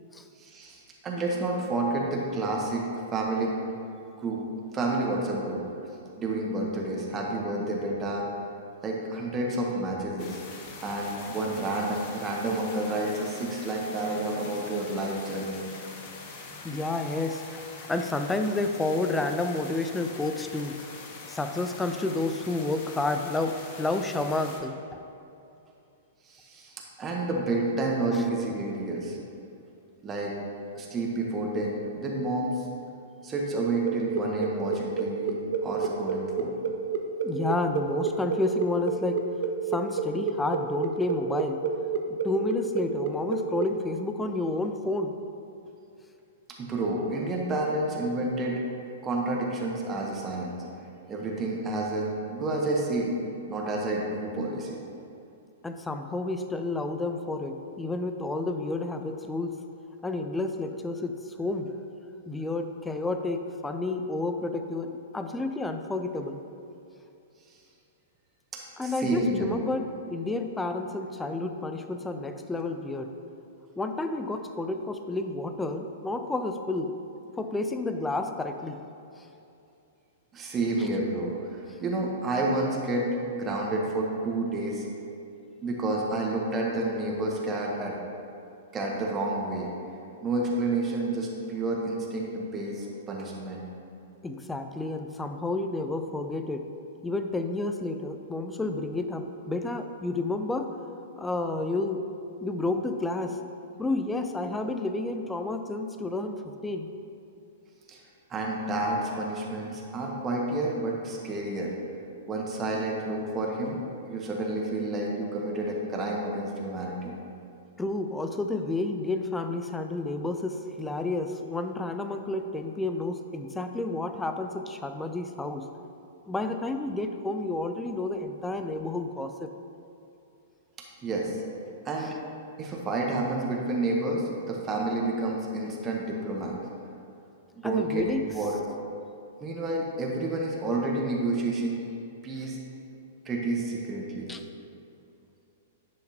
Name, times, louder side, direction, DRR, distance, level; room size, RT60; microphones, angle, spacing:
voice 1, 0.4-3.6 4.2-4.4 4.7-5.6 6.2-8.3 8.8-10.4 10.8-15.6 26.3-29.2 30.0-30.4 30.7-32.6 33.2-36.6 46.6-48.6 49.0-50.6 51.1-53.1 53.5-54.8 68.8-69.5 80.3-83.1 83.3-84.8 85.6-88.0 88.7-89.7 90.2-93.6 107.9-108.0 108.3-111.8 112.3-113.8 114.1-117.1 131.0-131.4 131.8-132.2 132.6-136.6 137.6-138.6 139.4-141.8 142.2-142.6 143.2-144.3, right 2 dB, 20° right, -2 dB, 1.0 m, -30 dB
sound 1, 10.2-24.6, left 3 dB, 45° left, 1.0 m, -44 dB
voice 2, 16.6-17.6 17.9-20.8 21.3-25.0 28.1-28.2 37.2-39.2 39.7-41.7 42.1-45.2 55.6-59.6 60.0-61.7 62.3-66.4 68.8-73.1 73.8-76.9 77.4-78.8 79.2-79.3 94.2-96.7 97.0-100.7 101.2-102.0 102.4-103.4 103.8-106.9 117.8-125.7 126.3-129.5 132.0-132.1 137.6-138.3 142.4-142.5 144.3-144.4, left 2 dB, 10° left, 6 dB, 0.5 m, -30 dB
sound 2, 33.8-43.7, right 6 dB, 55° right, 0.6 m, -30 dB
10.0 x 5.7 x 2.9 m, 2.7 s
figure-of-eight pair, 105°, 0 cm